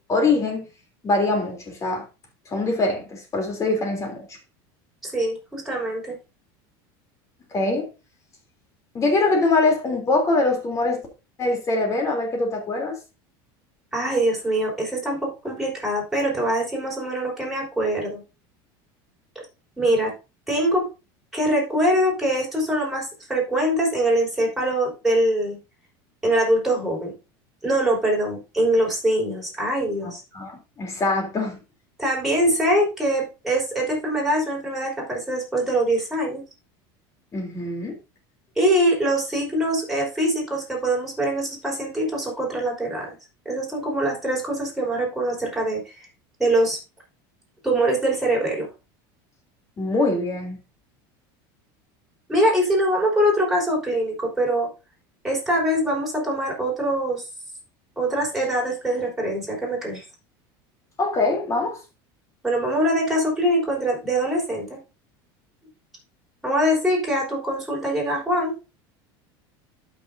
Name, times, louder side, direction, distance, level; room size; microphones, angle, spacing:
voice 1, 0.1-0.6 1.0-2.0 2.5-4.2 7.5-7.9 8.9-11.0 11.4-13.0 30.3-31.6 37.3-37.9 49.8-50.6 61.0-61.8, left 3 dB, 25° left, 3.4 m, -23 dB
voice 2, 5.0-6.1 13.9-18.2 19.8-20.1 20.5-20.9 21.3-25.6 26.2-27.1 27.6-30.2 32.0-36.4 38.5-43.1 43.4-45.9 46.4-46.8 47.6-48.7 52.3-54.7 55.2-57.2 58.0-60.0 62.4-64.8 66.4-68.5, right 1 dB, ahead, 5.2 m, -23 dB
12.0 x 6.3 x 2.7 m
supercardioid pair, 135°, 12 cm